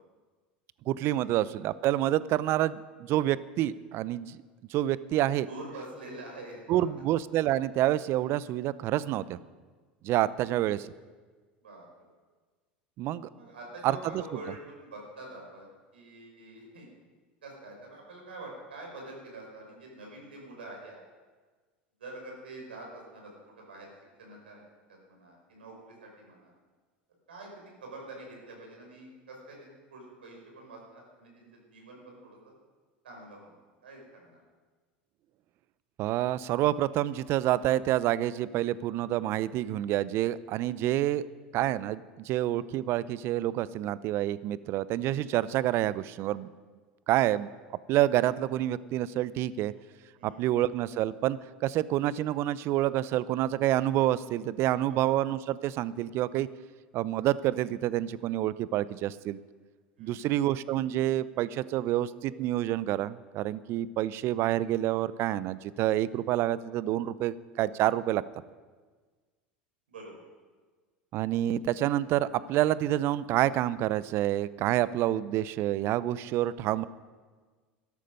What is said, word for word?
कुठलीही मदत असू दे. आपल्याला मदत करणारा जो व्यक्ती आणि ज जो व्यक्ती आहे, दूर बसलेले आहे. दूर बसलेला आहे आणि त्यावेळेस एवढ्या सुविधा खरंच नव्हत्या, ज्या आत्ताच्या वेळेस आहे. बापरे! मग मग आता जेव्हा अर्थातच होतं. अपडेट बघतात आपण, की कसं काय? तर आपल्याला काय वाटतं, काय बदल केला असता? आणि जे नवीन जे मुलं आहे आता, जर अगर ते जात असणार असं कुठं बाहेर शिक्षणाच्या ह्याच्यात म्हणा, की नोकरीसाठी म्हणा, तर काय त्यांनी खबरदारी घेतल्या पाहिजे आणि कसं काय त्यांचे थोडेसे पैसे पण वाचणार आणि त्यांचं जीवन पण थोडंसं चांगलं होणार? काय सांगणार? अ, सर्वप्रथम जिथं जात आहे त्या जागेची पहिले पूर्णतः माहिती घेऊन घ्या. जे आणि जे काय आहे ना, जे ओळखी-पाळखीचे लोक असतील, नातेवाईक, मित्र त्यांच्याशी चर्चा करा या गोष्टींवर. काय आहे, आपल्या घरातलं कोणी व्यक्ती नसेल ठीक आहे, हं, आपली ओळख नसेल, पण कसं आहे कोणाची ना कोणाची ओळख असेल, कोणाचा काही अनुभव असतील, तर त्या अनुभवानुसार ते सांगतील किंवा काही अ, मदत करतील तिथं त्यांची कोणी ओळखी-पाळखीचे असतील. हं. दुसरी गोष्ट म्हणजे पैशाचं व्यवस्थित नियोजन करा. कारण की पैसे बाहेर गेल्यावर काय आहे ना, जिथं ₹एक रुपया लागायचा तिथं ₹दोन रुपये काय ₹चार रुपये लागतात. बरोबर. आणि त्याच्यानंतर आपल्याला तिथं जाऊन काय काम करायचं आहे, काय आपला उद्देश आहे, ह्या गोष्टीवर ठाम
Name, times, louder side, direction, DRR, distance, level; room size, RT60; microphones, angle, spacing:
voice 1, 0.9-4.4 4.7-5.5 6.7-9.4 10.0-10.9 13.0-13.3 13.8-14.2 36.0-41.2 41.5-46.5 47.1-47.5 47.9-49.7 50.2-56.5 56.9-59.4 60.0-68.2 71.1-76.9, right 13 dB, 50° right, 18 dB, 0.6 m, -28 dB
voice 2, 5.1-6.8 11.6-11.9 13.3-16.9 17.4-21.0 22.0-23.3 23.6-23.9 24.2-24.6 24.9-26.5 27.3-32.4 33.0-33.5 33.8-34.4 50.2-50.4 54.9-55.1 60.0-60.4 69.9-70.2, right 2 dB, 80° right, 0 dB, 5.1 m, -46 dB
13.0 x 12.5 x 5.4 m, 1.4 s
hypercardioid pair, 80°, 6 cm